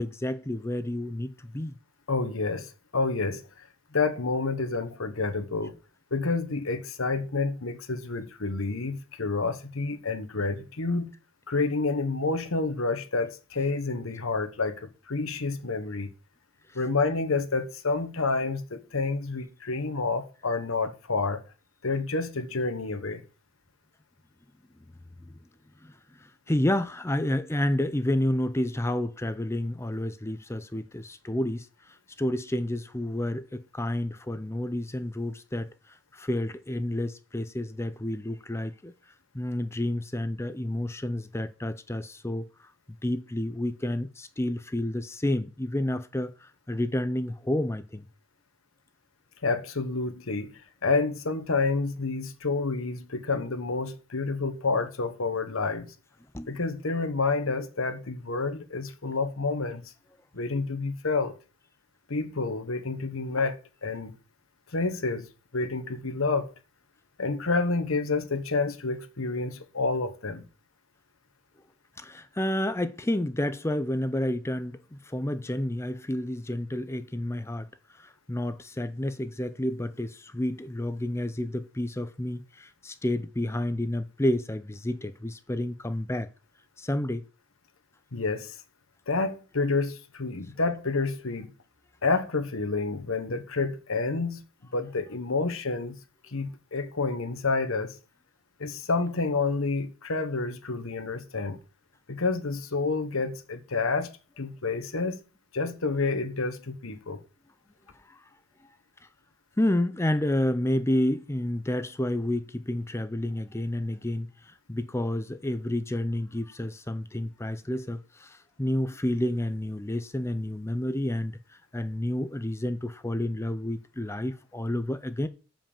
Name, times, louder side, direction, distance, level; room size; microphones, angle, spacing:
voice 1, 0.0-1.8 16.7-16.8 25.3-25.4 25.8-38.9 39.3-42.7 43.0-48.1 56.3-56.6 72.0-77.7 77.9-86.3 86.8-87.3 108.1-108.2 109.6-125.3, left 1 dB, 10° left, 0.5 m, -30 dB
voice 2, 2.1-3.7 3.9-5.7 6.1-11.1 11.5-16.1 16.7-21.4 21.8-23.2 49.4-55.9 56.5-59.8 60.3-61.3 62.1-64.1 64.7-65.3 65.5-66.5 67.2-70.4 88.1-88.6 89.1-91.5 92.0-94.4 94.7-96.0 96.3-98.0 98.6-101.6 102.1-105.2 105.5-107.2, left 3 dB, 70° left, 1.2 m, -29 dB
7.4 x 5.4 x 7.1 m
head